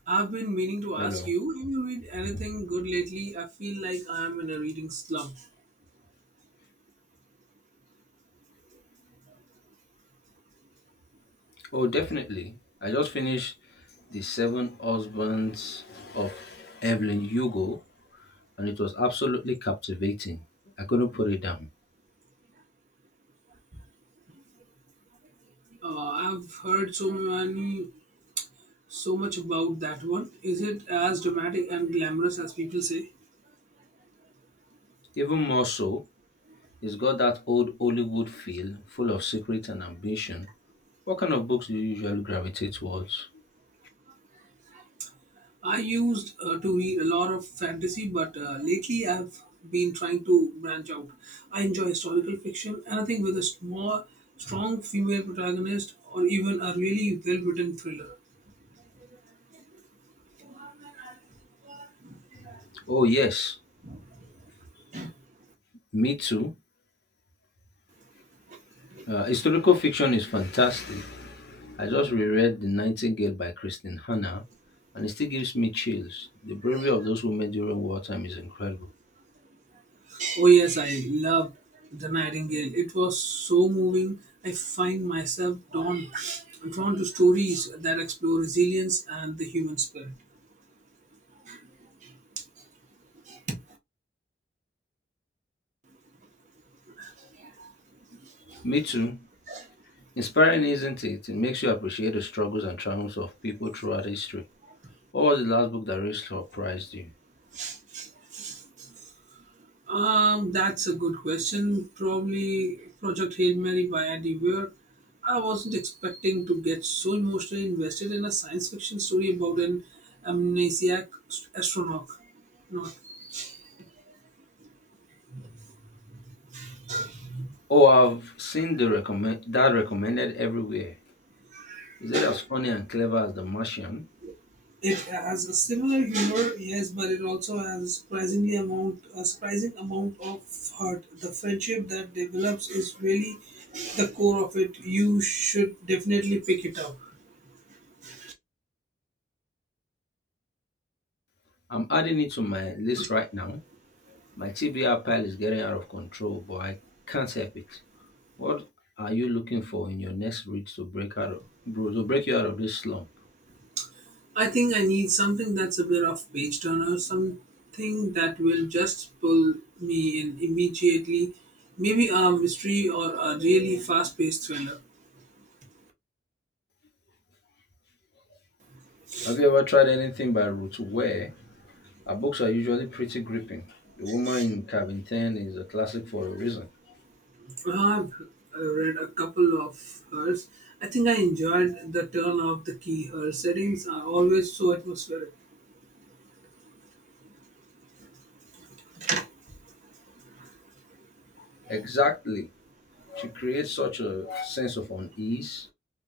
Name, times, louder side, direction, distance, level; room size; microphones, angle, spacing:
voice 1, 0.1-5.3 25.8-27.9 28.4-28.5 28.9-33.0 45.6-49.3 49.6-54.0 54.4-58.1 60.4-61.2 61.6-62.1 62.5-62.6 63.8-64.0 64.9-65.1 68.9-69.0 76.8-76.9 80.1-81.5 81.9-90.1 91.5-91.6 93.3-93.6 97.0-97.1 97.4-97.5 98.5-98.6 99.5-99.7 107.5-108.6 109.9-114.7 115.2-119.8 120.2-122.0 122.7-123.6 125.3-125.5 126.5-127.6 131.5-132.4 134.2-134.3 134.8-140.4 140.7-147.1 148.0-148.3 153.0-153.1 163.8-163.9 164.3-167.3 167.7-171.3 171.8-174.8 179.1-179.3 184.1-184.4 187.6-188.3 188.5-190.4 190.8-195.3 199.0-199.3 200.4-200.5 201.7-201.8, right 2 dB, 45° right, 0.9 m, -27 dB
voice 2, 1.0-1.3 11.7-12.6 12.8-13.5 14.1-17.8 18.6-20.4 20.9-21.7 35.2-36.0 36.8-40.5 41.1-43.3 62.9-63.6 65.9-66.5 69.1-74.4 74.9-78.9 98.6-99.2 100.2-104.4 105.1-107.1 127.7-130.9 132.0-134.0 151.7-153.6 154.4-156.8 157.1-157.8 158.4-158.6 159.0-161.4 161.7-163.0 179.2-181.3 182.1-183.6 184.0-186.7 201.7-202.5 203.1-205.7, left 2 dB, 70° left, 0.9 m, -27 dB
3.7 x 2.3 x 2.7 m
head